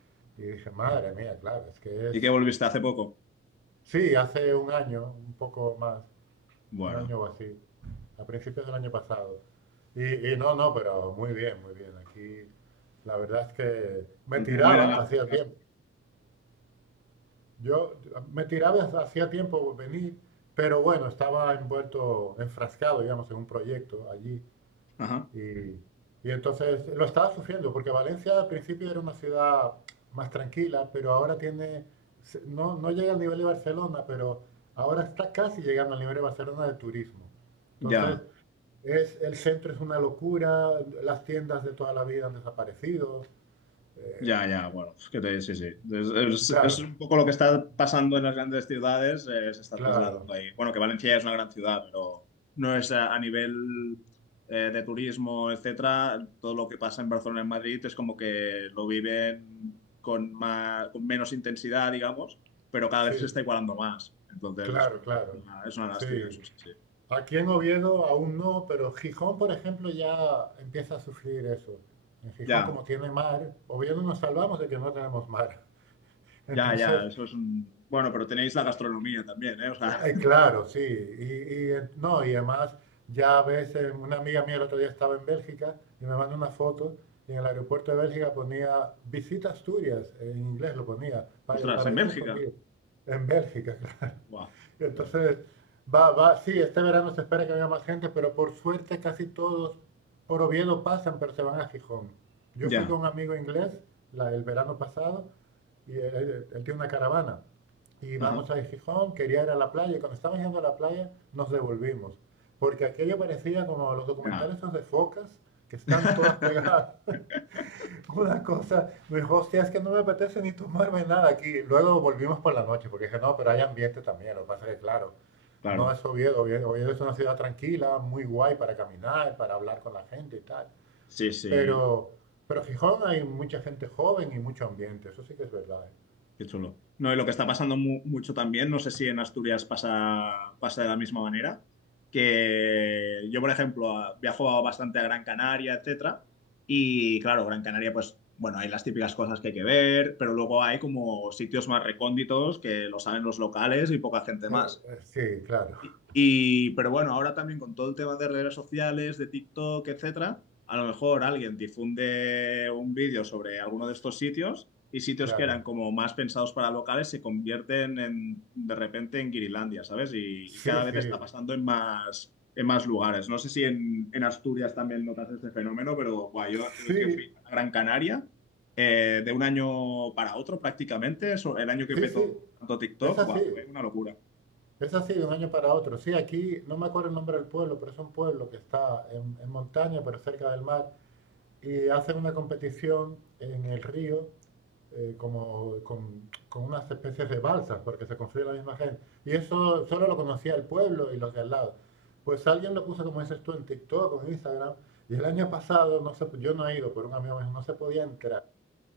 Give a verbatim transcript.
Y dije, madre mía, claro, es que es... ¿Y qué volviste hace poco? Sí, hace un año, un poco más. Bueno. Un año o así. A principios del año pasado. Y, y no, no, pero muy bien, muy bien. Aquí la verdad es que me tiraba hacía tiempo. Yo me tiraba hacía tiempo venir, pero bueno, estaba envuelto, enfrascado, digamos, en un proyecto allí. Ajá. Y, y entonces lo estaba sufriendo, porque Valencia al principio era una ciudad más tranquila, pero ahora tiene, no, no llega al nivel de Barcelona, pero ahora está casi llegando al nivel de Barcelona de turismo. Entonces, ya. Es, el centro es una locura, las tiendas de toda la vida han desaparecido. Eh, ya, ya, bueno, es que te, sí, sí. Es, es, claro. es un poco lo que está pasando en las grandes ciudades, eh, se está claro. trasladando ahí. Bueno, que Valencia es una gran ciudad, pero no es a, a nivel eh, de turismo, etcétera. Todo lo que pasa en Barcelona y en Madrid es como que lo viven con, más, con menos intensidad, digamos, pero cada vez sí. se está igualando más. Entonces, claro, es, claro. Una, es una lástima. Sí. Eso, sí. Aquí en Oviedo aún no, pero Gijón, por ejemplo, ya empieza a sufrir eso. En Gijón, ya. como tiene mar, Oviedo nos salvamos de que no tenemos mar. Entonces, ya, ya, eso es un... Bueno, pero tenéis la gastronomía también, ¿eh? O sea... eh claro, sí. Y, y, no, y además, ya ves, una amiga mía el otro día estaba en Bélgica y me mandó una foto y en el aeropuerto de Bélgica ponía visita Asturias, en inglés lo ponía. Para, Ostras, para ¿en Bélgica? En Bélgica, claro. Wow. Entonces... Va, va, sí, este verano se espera que haya más gente, pero por suerte casi todos por Oviedo pasan, pero se van a Gijón. Yo yeah. fui con un amigo inglés la, el verano pasado y él, él, él tiene una caravana y vamos uh-huh. a Gijón, quería ir a la playa y cuando estábamos yendo a la playa nos devolvimos, porque aquello parecía como los documentales esos de focas que están todas pegadas. Una cosa, me dijo, hostia, es que no me apetece ni tomarme nada aquí. Luego volvimos por la noche, porque dije, no, pero hay ambiente también, lo que pasa es que claro, Claro. no es Oviedo. Oviedo, Oviedo es una ciudad tranquila, muy guay para caminar, para hablar con la gente y tal. Sí, sí. Pero, pero Gijón hay mucha gente joven y mucho ambiente, eso sí que es verdad. ¿eh? Qué chulo. No, y lo que está pasando mu mucho también, no sé si en Asturias pasa, pasa de la misma manera, que yo, por ejemplo, viajo bastante a Gran Canaria, etcétera, y claro, Gran Canaria, pues, bueno, hay las típicas cosas que hay que ver, pero luego hay como sitios más recónditos que lo saben los locales y poca gente más. Sí, claro. Y, y, pero bueno, ahora también con todo el tema de redes sociales, de TikTok, etcétera, a lo mejor alguien difunde un vídeo sobre alguno de estos sitios y sitios claro. que eran como más pensados para locales se convierten en, de repente en Guirilandia, ¿sabes? Y, sí, y cada vez sí. está pasando en más... en más lugares. No sé si en, en Asturias también notas este fenómeno, pero bueno, yo sí. que fui a Gran Canaria eh, de un año para otro prácticamente, eso, el año que sí, empezó sí. tanto TikTok, wow, fue una locura. Es así, de un año para otro. Sí, aquí, no me acuerdo el nombre del pueblo, pero es un pueblo que está en, en montaña, pero cerca del mar, y hacen una competición en el río, eh, como con, con unas especies de balsas, porque se construye la misma gente. Y eso solo lo conocía el pueblo y los de al lado. Pues alguien lo puso, como dices tú, en TikTok o en Instagram, y el año pasado, no se, yo no he ido, pero un amigo mío no se podía entrar.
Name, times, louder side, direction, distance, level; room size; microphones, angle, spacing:
voice 1, 0.4-2.2 3.9-6.1 6.9-9.4 10.0-12.5 13.1-15.5 17.6-20.2 20.6-24.4 25.3-25.8 26.2-29.8 30.1-31.8 32.3-34.4 34.8-37.3 37.8-38.2 38.8-43.3 44.0-44.3 46.5-46.8 49.8-50.2 63.1-63.3 64.6-65.4 66.0-66.4 67.1-71.8 72.2-75.6 76.5-77.0 79.9-82.8 83.1-87.0 87.3-92.5 93.1-94.1 94.8-95.5 95.9-99.8 100.3-102.1 102.6-103.8 104.1-105.3 105.9-107.4 108.0-112.2 112.6-115.3 115.7-117.3 117.5-125.1 125.7-130.7 131.5-132.2 132.5-135.9 154.5-155.9 165.2-165.5 170.6-171.2 176.7-177.3 182.0-182.4 183.0-183.6 184.8-190.9 191.6-194.3 194.9-196.2 196.5-199.0 199.3-201.8 202.3-204.8 205.1-208.4, right 6 dB, 65° right, 0.3 m, -28 dB
voice 2, 2.1-3.1 6.7-7.1 14.4-15.0 25.0-25.3 37.8-38.2 44.2-52.2 52.6-54.0 54.5-62.3 62.7-64.8 65.4-66.3 66.7-66.8 72.4-72.8 76.5-80.2 91.5-92.4 94.3-94.5 95.0-95.1 102.6-102.9 108.2-108.4 114.2-114.5 115.9-116.7 117.3-117.9 125.6-125.9 131.1-131.8 136.4-136.7 137.0-141.6 142.1-146.2 146.7-148.1 148.4-154.8 156.1-160.4 160.7-164.6 164.9-172.2 172.6-177.1 177.5-178.2 178.8-182.3 182.7-183.4 183.7-184.1, left 5 dB, 40° left, 0.3 m, -28 dB
8.0 x 4.2 x 3.8 m
head